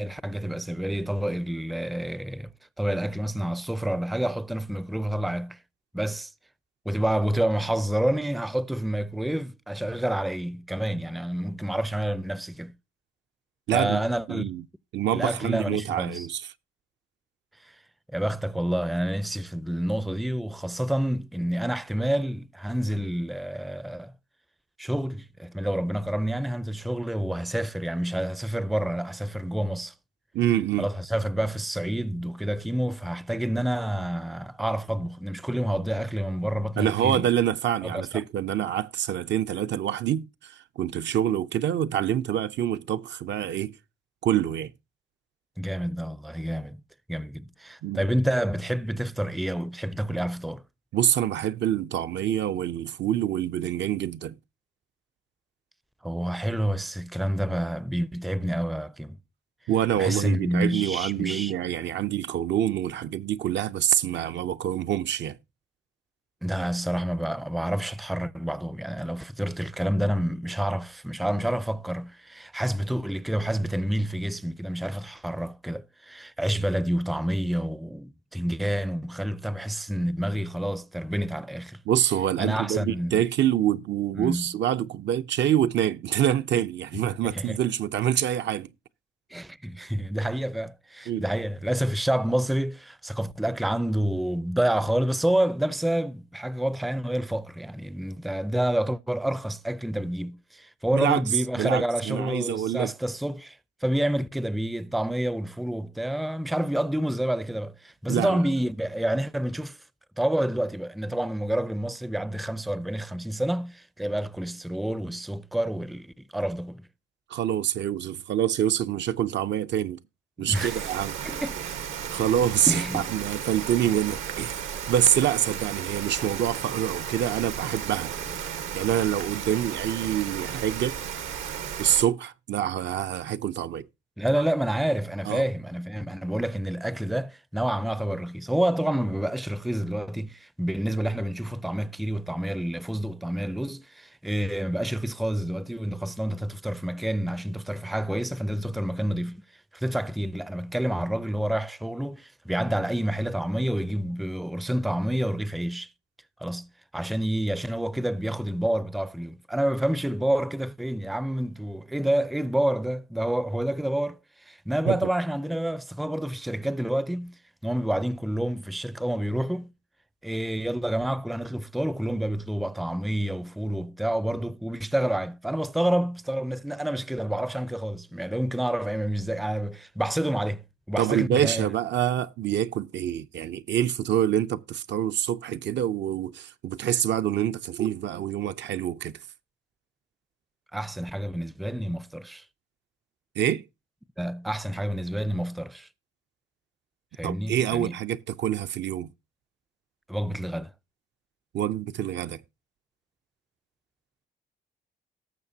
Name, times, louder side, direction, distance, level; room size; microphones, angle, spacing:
voice 1, 0.0-2.5 2.8-5.6 5.9-6.3 6.9-12.7 13.7-14.5 15.1-16.3 17.6-17.8 18.1-24.1 24.8-29.9 30.8-37.2 37.8-38.2 45.6-46.8 47.1-50.6 56.0-59.2 60.0-61.5 66.4-81.8 82.4-83.2 84.1-84.6 87.3-87.6 89.3-109.8 110.2-116.9 120.4-120.9 121.2-121.6 122.6-123.1 134.2-149.4 149.7-155.9 156.4-169.7 170.2-181.7 190.7-192.4 194.2-195.9 197.2-198.0 200.1-200.7, right 1 dB, ahead, 0.4 m, -28 dB
voice 2, 13.7-14.0 14.3-14.6 14.9-16.5 30.3-30.9 36.8-43.7 44.2-44.7 47.8-48.0 50.9-54.4 59.7-65.4 81.9-88.7 91.1-91.2 100.9-101.2 101.6-102.9 108.1-108.4 117.3-120.0 120.4-121.1 122.1-124.6 124.9-128.1 128.7-131.0 131.8-133.9 135.3-135.4 164.9-165.0 181.0-189.1 193.4-193.6 197.2-199.1 201.5-202.4, right 10 dB, 65° right, 0.6 m, -26 dB
Rain, 120.5-132.0, right 8 dB, 85° right, 1.3 m, -34 dB
18.5 x 6.6 x 2.7 m
cardioid pair, 90°, 20 cm